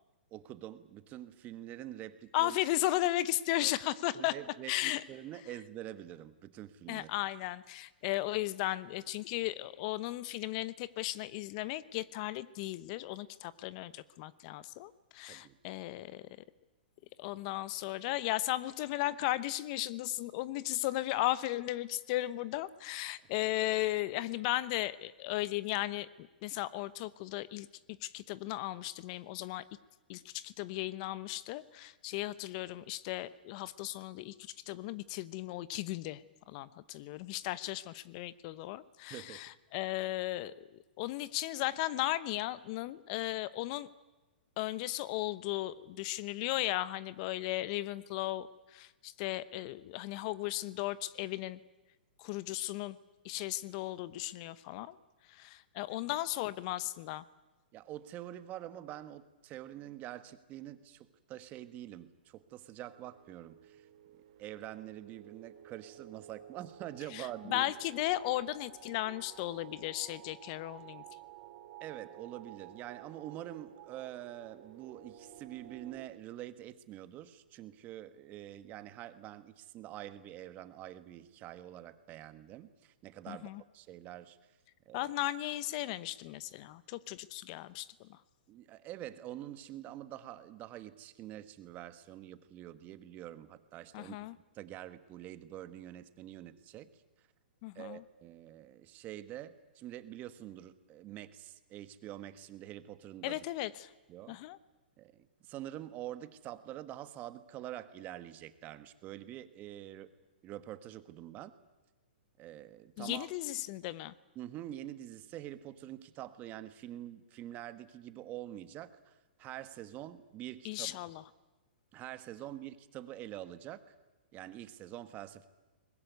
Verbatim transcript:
Okudum. Bütün filmlerin repliklerini, Aferin sana demek istiyorum şu anda. rep- repliklerini ezbere bilirim. Bütün E, filmleri. Aynen. E, o yüzden e, çünkü onun filmlerini tek başına izlemek yeterli değildir. Onun kitaplarını önce okumak lazım. Tabii. E, Ondan sonra ya sen muhtemelen kardeşim yaşındasın. Onun için sana bir aferin demek istiyorum buradan. E, hani ben de öyleyim. Yani mesela ortaokulda ilk üç kitabını almıştım benim. O zaman ilk ilk üç kitabı yayınlanmıştı. Şeyi hatırlıyorum işte hafta sonunda ilk üç kitabını bitirdiğimi o iki günde falan hatırlıyorum. Hiç ders çalışmamışım demek ki o zaman. Ee, Onun için zaten Narnia'nın e, onun öncesi olduğu düşünülüyor ya hani böyle Ravenclaw işte e, hani Hogwarts'ın dört evinin kurucusunun içerisinde olduğu düşünülüyor falan. E, ondan sordum aslında. Ya o teori var ama ben o teorinin gerçekliğine çok da şey değilim. Çok da sıcak bakmıyorum. Evrenleri birbirine karıştırmasak mı acaba diye. Belki de oradan etkilenmiş de olabilir şey J K. Rowling. Evet, olabilir. Yani ama umarım eee, bu ikisi birbirine relate etmiyordur. Çünkü eee, yani her ben ikisini de ayrı bir evren, ayrı bir hikaye olarak beğendim. Ne kadar bazı şeyler. Ben Narnia'yı sevmemiştim mesela. Çok çocuksu gelmişti bana. Evet, onun şimdi ama daha daha yetişkinler için bir versiyonu yapılıyor diye biliyorum. Hatta işte onu da Gerwig, bu Lady Bird'ün yönetmeni yönetecek. Ee, e, şeyde şimdi biliyorsundur, e, Max, H B O Max şimdi Harry Potter'ın da Evet evet. diyor. Sanırım orada kitaplara daha sadık kalarak ilerleyeceklermiş. Böyle bir e, röportaj okudum ben. Tamam. Yeni dizisinde mi? Hı hı, yeni dizisi Harry Potter'ın kitaplı, yani film filmlerdeki gibi olmayacak. Her sezon bir kitap, İnşallah. her sezon bir kitabı ele alacak. Yani ilk sezon Felsefe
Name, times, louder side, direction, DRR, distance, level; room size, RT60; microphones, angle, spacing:
voice 1, 0.3-2.6 3.6-3.7 4.1-7.1 15.3-15.6 23.4-23.5 39.0-39.4 55.9-56.2 57.7-63.9 64.4-67.7 71.8-84.4 84.8-85.1 88.5-94.2 94.5-97.0 97.7-103.4 104.1-104.4 105.0-110.1 110.4-111.5 112.4-113.3 114.3-121.0 121.9-123.9 124.3-125.5, right 13 dB, 30° right, 12 dB, 1.5 m, -46 dB
voice 2, 2.3-4.3 4.7-5.0 6.9-16.2 17.2-29.6 30.1-34.3 34.7-40.5 41.0-43.9 44.6-51.6 52.2-53.0 53.2-54.9 55.3-57.2 67.1-67.2 67.5-71.0 83.3-83.6 84.9-88.2 93.9-94.3 97.6-98.0 103.2-103.9 104.3-104.6 113.0-114.1 120.6-121.2, left 16 dB, 45° left, 18 dB, 0.9 m, -36 dB
sound 1, 62.6-76.0, right 12 dB, 50° right, 3.2 m, -53 dB
22.5 x 20.5 x 9.6 m, 1.1 s
hypercardioid pair, 130°, 5 cm